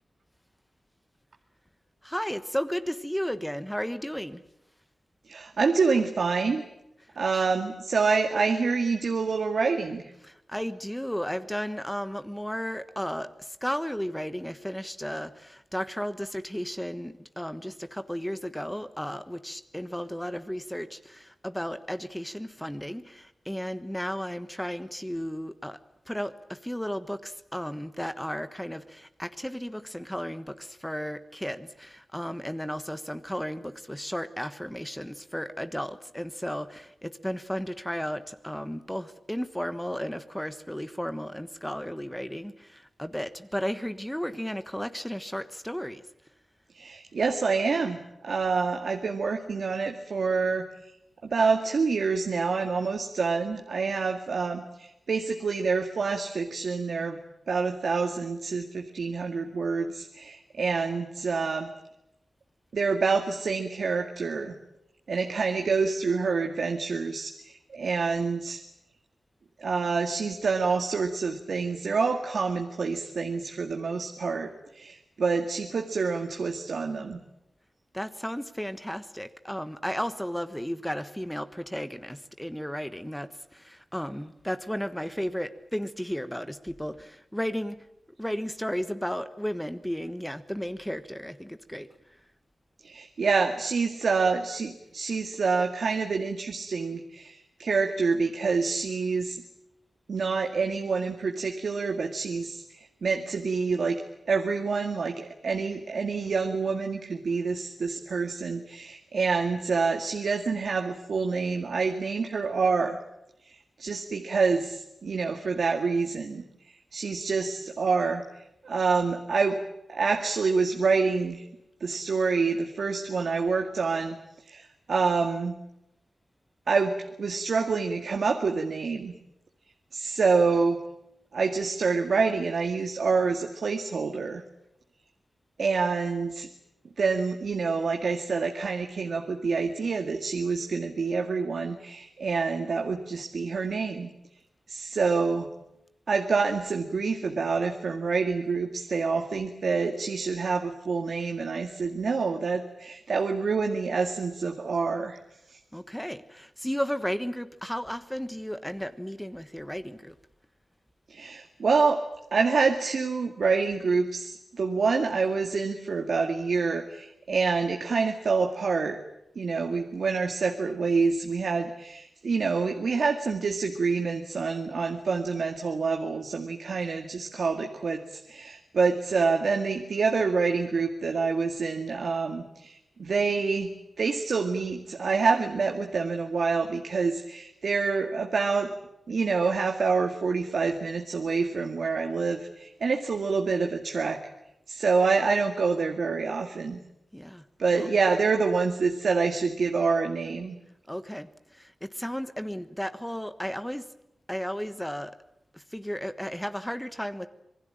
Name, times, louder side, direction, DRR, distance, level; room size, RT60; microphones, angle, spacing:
voice 1, 2.0-4.4 7.1-7.5 10.2-25.8 26.1-46.0 77.9-87.7 88.2-92.2 155.7-160.1 197.1-197.4 197.7-198.1 200.9-203.9 204.3-205.1 205.5-207.3, equal, 5° left, 11 dB, 1.3 m, -34 dB
voice 2, 5.3-6.6 7.2-10.1 46.7-48.0 48.2-50.7 51.2-57.2 57.5-61.7 62.7-64.5 65.1-68.6 69.6-77.2 92.8-99.4 100.1-104.0 104.3-113.0 113.4-116.4 116.9-119.6 119.9-121.5 121.8-124.2 124.5-125.6 126.7-126.9 127.2-129.1 129.9-130.8 131.3-134.4 135.6-136.5 137.0-144.1 144.7-145.5 146.1-155.2 155.5-155.6 161.1-162.0 162.3-169.0 169.4-183.7 184.0-188.7 189.1-194.2 194.7-196.8 197.6-200.6, right 4 dB, 75° right, 5 dB, 2.1 m, -27 dB
26.5 x 20.0 x 8.9 m, 0.83 s
wide cardioid pair, 85°, 0 cm